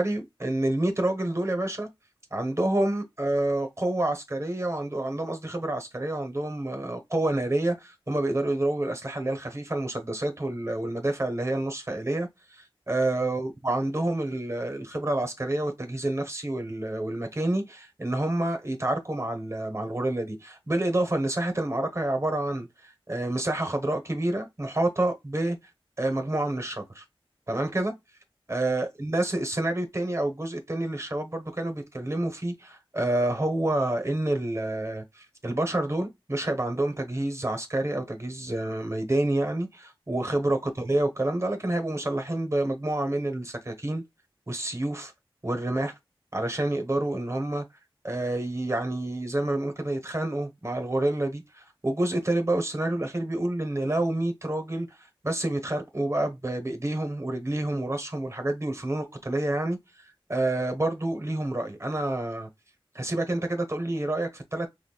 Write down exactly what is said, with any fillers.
إن المية راجل دول يا باشا عندهم آه، قوة عسكرية، وعندهم عندهم قصدي خبرة عسكرية، وعندهم آه، قوة نارية. هم بيقدروا يضربوا بالأسلحة اللي هي الخفيفة، المسدسات وال- والمدافع اللي هي النصف آلية. آه، وعندهم ال- الخبرة العسكرية والتجهيز النفسي وال- والمكاني إن هم يتعاركوا مع ال- مع الغوريلا دي. بالإضافة إن ساحة المعركة هي عبارة عن آه، مساحة خضراء كبيرة محاطة بمجموعة من الشجر. تمام كده. آه، الناس السيناريو التاني او الجزء التاني اللي الشباب برضو كانوا بيتكلموا فيه آه، هو ان ال- آه، البشر دول مش هيبقى عندهم تجهيز عسكري او تجهيز آه، ميداني يعني، وخبرة قتالية والكلام ده، لكن هيبقوا مسلحين بمجموعة من السكاكين والسيوف والرماح علشان يقدروا ان هم آه، يعني زي ما بنقول كده يتخانقوا مع الغوريلا دي. والجزء التالت بقى والسيناريو الاخير بيقول ان لو مية راجل بس بيتخانقوا بقى ب- بايديهم ورجليهم وراسهم والحاجات دي والفنون القتاليه يعني، آه برضو ليهم راي. انا هسيبك انت كده تقول لي رايك في الثلاث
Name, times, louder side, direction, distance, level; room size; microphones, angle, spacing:
voice 1, 0.0-1.9 2.3-25.6 26.0-27.0 27.5-27.9 28.5-44.0 44.5-45.1 45.4-45.9 46.3-47.6 48.0-55.0 55.2-59.8 60.3-62.5 62.9-64.7, right 1 dB, 30° right, 1.2 m, -28 dB
4.1 x 2.9 x 2.3 m
wide cardioid pair, 60°, 9 cm